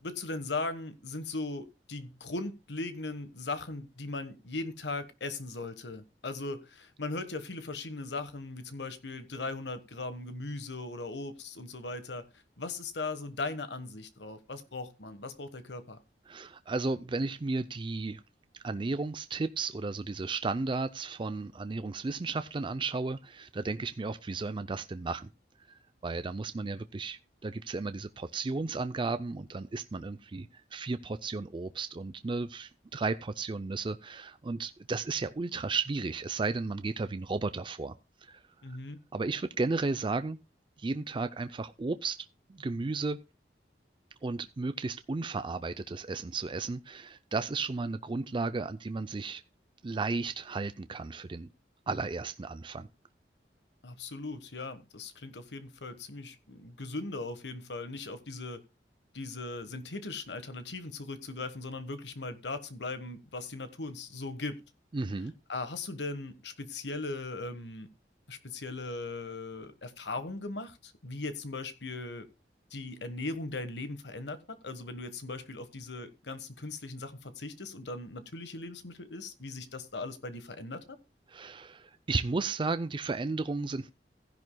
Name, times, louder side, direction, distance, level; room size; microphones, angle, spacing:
voice 1, 0.0-12.3 12.6-16.0 38.6-39.0 53.8-58.6 59.1-64.6 65.5-67.9 68.3-72.3 72.7-81.0, left 3 dB, 80° left, 1.3 m, -39 dB
voice 2, 16.3-18.2 18.6-25.3 25.7-37.9 38.2-38.4 39.1-40.4 40.8-43.2 44.2-49.4 49.8-51.5 51.9-52.9 64.9-65.3 81.3-83.9, right 3 dB, 30° right, 0.4 m, -34 dB
15.5 x 10.5 x 2.2 m
head